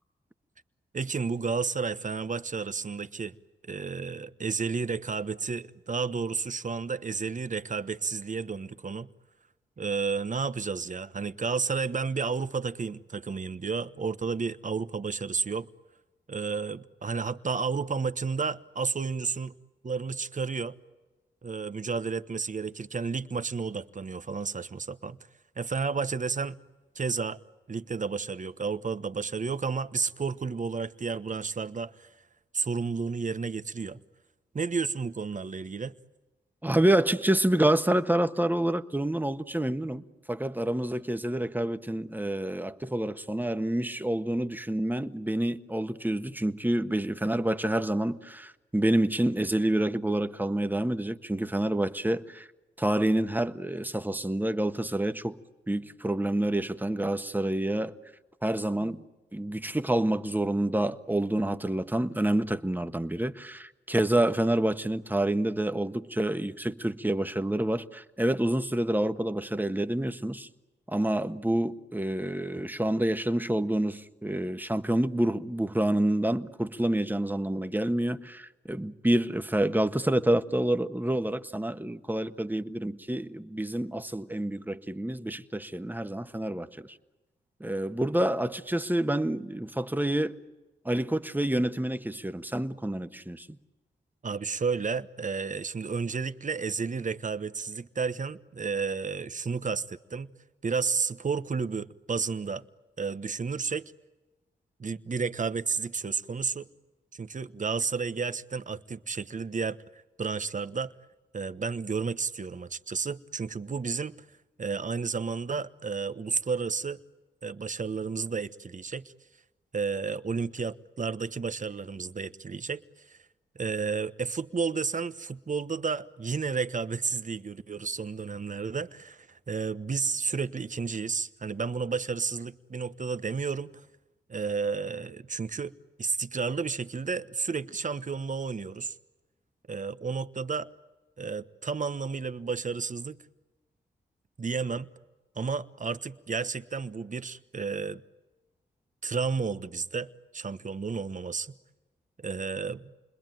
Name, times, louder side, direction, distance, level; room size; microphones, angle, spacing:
voice 1, 0.9-3.4 3.7-9.1 9.8-15.7 16.3-19.5 19.8-20.8 21.4-25.2 25.6-26.6 26.9-27.4 27.7-32.1 32.5-34.0 34.5-35.9 94.2-100.3 100.6-102.6 103.0-103.9 104.8-106.7 107.1-110.9 111.3-114.2 114.6-117.0 117.4-119.0 119.7-122.8 123.1-123.2 123.5-133.7 134.3-135.7 136.0-139.0 139.7-140.7 141.2-143.2 144.4-144.9 145.3-148.0 149.0-151.5 152.2-152.9, right 5 dB, 45° right, 1.2 m, -32 dB
voice 2, 36.6-52.5 52.8-55.4 55.7-57.9 58.4-59.0 59.3-70.5 70.9-87.0 87.6-90.3 90.8-93.5, right 1 dB, 10° right, 1.4 m, -28 dB
29.0 x 21.5 x 9.2 m
cardioid pair, 60°, 18 cm